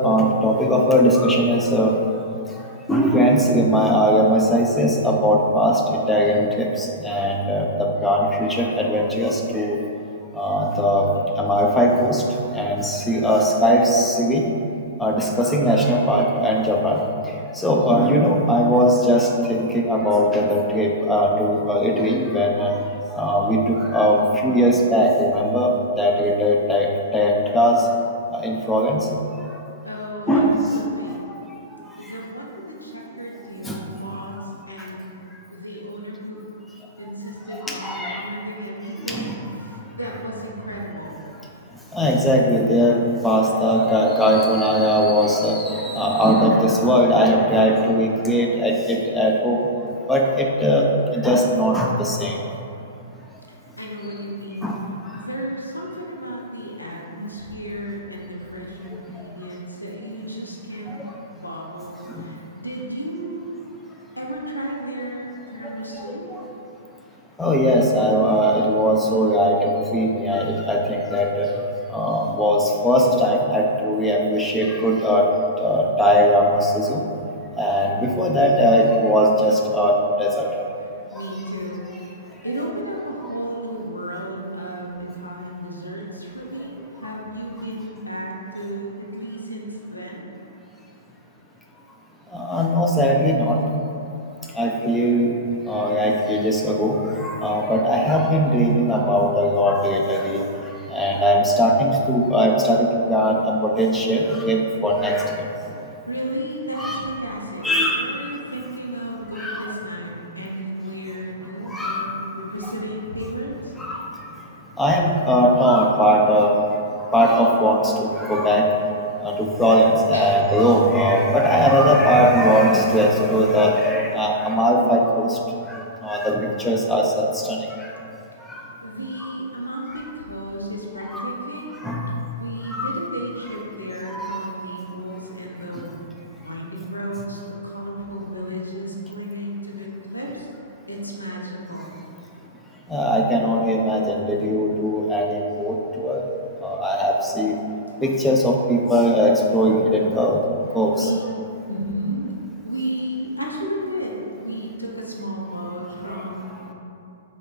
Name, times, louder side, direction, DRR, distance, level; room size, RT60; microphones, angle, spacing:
voice 1, 0.0-1.9 2.9-9.8 10.4-11.1 11.4-12.2 12.5-14.4 15.0-17.0 17.5-22.8 23.2-27.9 28.3-29.1 30.3-30.7 33.6-33.8 37.6-38.3 39.1-39.4 41.9-49.6 50.1-50.9 51.1-52.4 54.6-54.8 60.9-61.0 62.1-62.2 66.1-66.4 67.4-71.5 71.9-75.3 75.6-77.0 77.6-80.6 92.3-93.6 94.5-95.3 95.7-100.4 100.9-105.4 106.8-107.0 107.6-108.1 109.4-109.7 111.7-112.1 113.8-114.1 114.8-116.5 117.1-118.7 119.2-125.4 125.7-127.9 128.5-128.6 131.1-131.3 131.8-132.1 132.7-133.0 134.1-134.4 142.9-146.2 146.6-147.6 148.0-150.4 150.7-151.1, equal, 5° left, -2 dB, 0.4 m, -19 dB
voice 2, 29.9-31.2 32.0-35.2 35.5-36.4 37.0-39.3 39.6-41.2 53.8-54.7 55.1-61.0 61.3-63.4 64.2-66.2 81.1-82.1 82.4-90.3 106.1-113.7 120.1-120.3 128.8-131.8 132.4-136.1 136.4-140.5 140.9-142.0 150.9-151.3 151.7-152.3 152.6-156.7, right 1 dB, 85° left, -1 dB, 0.6 m, -32 dB
5.0 x 2.2 x 3.8 m, 2.7 s
figure-of-eight pair, 110°, 0 cm